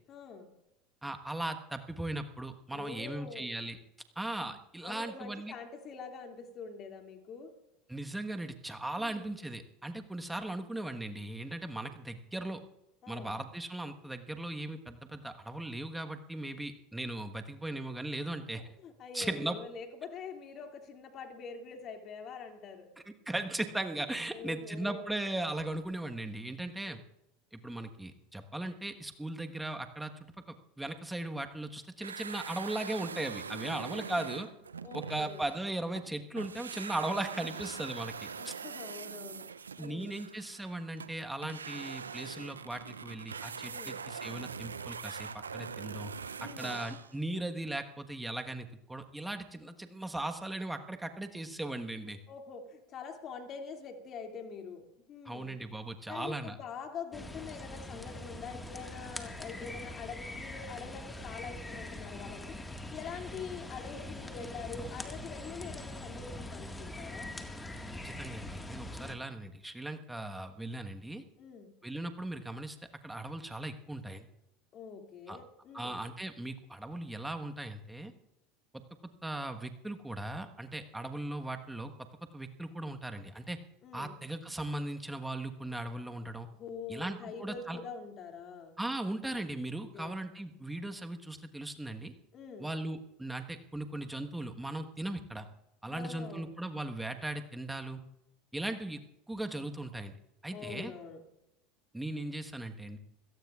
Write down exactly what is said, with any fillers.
ఆ! ఆ! అలా తప్పిపోయినప్పుడు మనం ఏమేమి ఓహ్! చేయాలి? ఆ! అదొక మంచి ఇలాంటివన్నీ ఫాంటసీలాగా అనిపిస్తూ ఉండేదా మీకు? నిజంగానండి. చాలా అనిపించేది. అంటే కొన్ని సార్లు అనుకునేవాడినండి. ఏంటంటే మనకి దగ్గరలో మన ఆ! భారతదేశంలో అంత దగ్గరలో ఏమి పెద్ద పెద్ద అడవులు లేవు గాబట్టి మేబీ నేను బతికిపోయానేమో గాని లేదు అంటే అయ్యయ్యో! చిన్నప్ లేకపోతే మీరు ఒక చిన్నపాటి 'బేర్ గ్రిల్స్' అయిపోయేవారంటారు. ఖచ్చితంగా. నేను ఓహో! చిన్నప్పుడే అలాగ అనుకునేవాడినండి. ఏంటంటే ఇప్పుడు మనకి చెప్పాలంటే స్కూల్ దగ్గర అక్కడ చుట్టుపక్క వెనక సైడ్ వాటిల్లో చూస్తే చిన్న చిన్న అడవుల్లాగే ఉంటాయవి. అవేం అడవులు కాదు. ఒక ఓకే. పది, ఇరవై చెట్లుంటే అవి చిన్న అడవిలాగా కనిపిస్తది మనకి. అవునవును. హ్మ్. నేనేం చేసేవాడినంటే, అలాంటి ప్లేసుల్లోకి వాటిలకి వెళ్ళి, ఆ హ్మ్. చెట్టెక్కేసి ఏమైనా తెంపుకొని కాసేపు అక్కడే తినడం. అక్కడ నీరది లేకపోతే ఎలగని ఎతుక్కోవడం. ఇలాంటి చిన్న చిన్న సాహసాలనేవి అక్కడికక్కడే చేసేసేవాడినండి. ఓహో! చాలా స్పాంటేనియస్ వ్యక్తి అయితే మీరు. హ్మ్. అవునండి బాబు! మరి మీకు చాలాన. బాగా గుర్తున్న ఏదైనా సంఘటన ఉందా? ఎప్పుడైనా ఏదైనా అడవి మీరు అడవులంటే చాలా ఇష్టం అంటున్నారు కాబట్టి, ఎలాంటి అడవికి మీరు వెళ్లారు? అడవికి వెళ్ళిన ఏదైనా సన్నివేశం పంచుకుంటారా? ఖచ్చితంగా అండి. నేనొకసారి ఇలానేనండి శ్రీలంక వెళ్ళానండి. హ్మ్. వెళ్ళినప్పుడు మీరు గమనిస్తే అక్కడ అడవులు చాలా ఎక్కువుంటాయండి. ఓకే. ఆ! ఆ! హ్మ్. అంటే మీకు అడవులు ఎలా ఉంటాయంటే, కొత్త కొత్త వ్యక్తులు కూడా అంటే అడవుల్లో వాటిల్లో కొత్త కొత్త వ్యక్తులు కూడా ఉంటారండి. అంటే ఆ హ్మ్. తెగకు సంబంధించిన వాళ్ళు కొన్ని అడవుల్లో ఉండడం. ఓహ్! ఇలాంటివి కూడా టైగర్ చాలా కూడా ఉంటారా? ఆ! ఉంటారండి. మీరు ఓకే. కావాలంటే వీడియోస్ అవి చూస్తే తెలుస్తుందండి. హ్మ్. వాళ్ళు న అంటే కొన్ని కొన్ని జంతువులు మనం తినమిక్కడ. అలాంటి జంతువులను ఆ! కూడా వాళ్ళు వేటాడి తిండాలు, ఇలాంటివి ఎక్కువగా జరుగుతూ ఉంటాయండి. అయితే అవునవును. నేనేం చేశానంటే అండి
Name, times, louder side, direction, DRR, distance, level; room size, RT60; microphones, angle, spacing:
voice 1, 0.1-0.5 2.7-3.5 4.4-4.5 4.8-7.5 9.0-9.3 13.0-13.3 18.2-18.3 18.8-22.9 24.3-25.1 26.9-27.0 34.8-35.5 38.4-39.5 39.8-40.2 43.6-44.0 46.4-46.8 52.1-55.6 56.1-62.6 62.9-67.3 69.0-69.2 71.4-71.7 74.7-76.1 83.8-84.1 86.5-88.8 89.9-90.2 92.3-92.7 95.8-96.5 100.5-101.2, left 5 dB, 40° left, 4 dB, 2.6 m, -45 dB
voice 2, 1.0-3.8 4.1-5.5 7.9-12.6 13.1-18.6 19.1-19.6 23.1-27.0 27.5-34.5 34.9-38.5 39.8-46.1 46.4-52.2 55.2-56.6 68.0-71.2 71.8-72.8 73.0-74.2 75.3-75.4 75.7-78.1 78.7-78.8 79.2-81.9 82.3-83.6 83.9-86.5 86.9-87.8 88.8-92.1 92.6-95.5 95.8-98.0 98.5-99.0 99.3-100.1 100.4-100.9 101.9-103.0, right 1 dB, 5° right, 6 dB, 1.4 m, -38 dB
sound 1, 32.0-36.1 36.4-47.2, right 6 dB, 85° right, 0.6 m, -43 dB
sound 2, 57.1-69.1, left 1 dB, 10° left, 1.8 m, -43 dB
26.5 x 17.5 x 2.5 m, 0.88 s
figure-of-eight pair, 75°, 0 cm